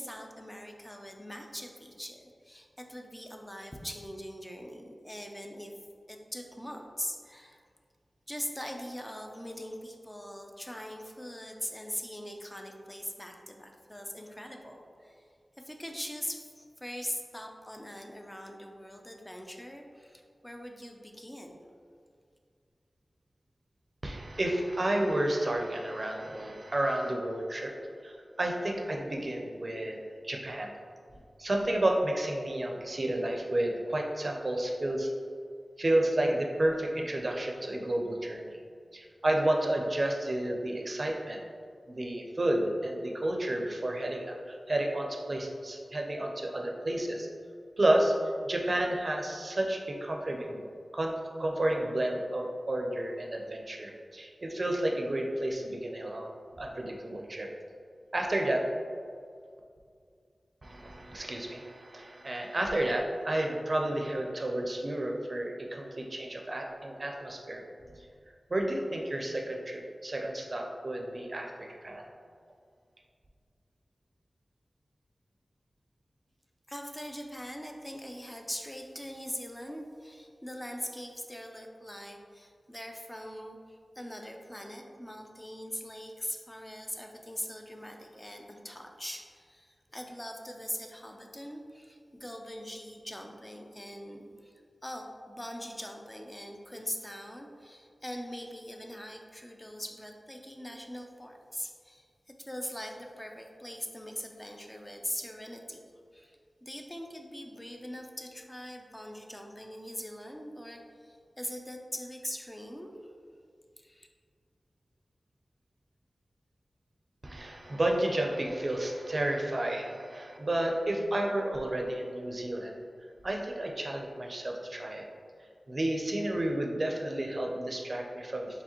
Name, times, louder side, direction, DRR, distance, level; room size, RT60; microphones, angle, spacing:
voice 1, 0.0-5.7 6.1-7.6 8.3-15.3 15.6-21.5 76.7-94.5 94.8-102.1 102.4-105.8 106.1-112.9 113.8-114.1, equal, 15° left, 2 dB, 0.5 m, -42 dB
voice 2, 24.0-27.7 28.0-30.0 30.2-30.7 31.4-35.1 35.8-38.6 38.9-41.4 41.9-47.3 47.8-48.2 48.4-50.6 50.9-51.1 51.4-56.3 56.6-57.5 58.1-58.6 60.6-67.6 67.9-68.1 68.5-72.1 117.2-122.8 123.2-125.1 125.7-128.6, right 1 dB, 45° right, 1 dB, 0.5 m, -31 dB
4.7 x 3.3 x 3.0 m, 2.2 s
wide cardioid pair, 80°, 0 cm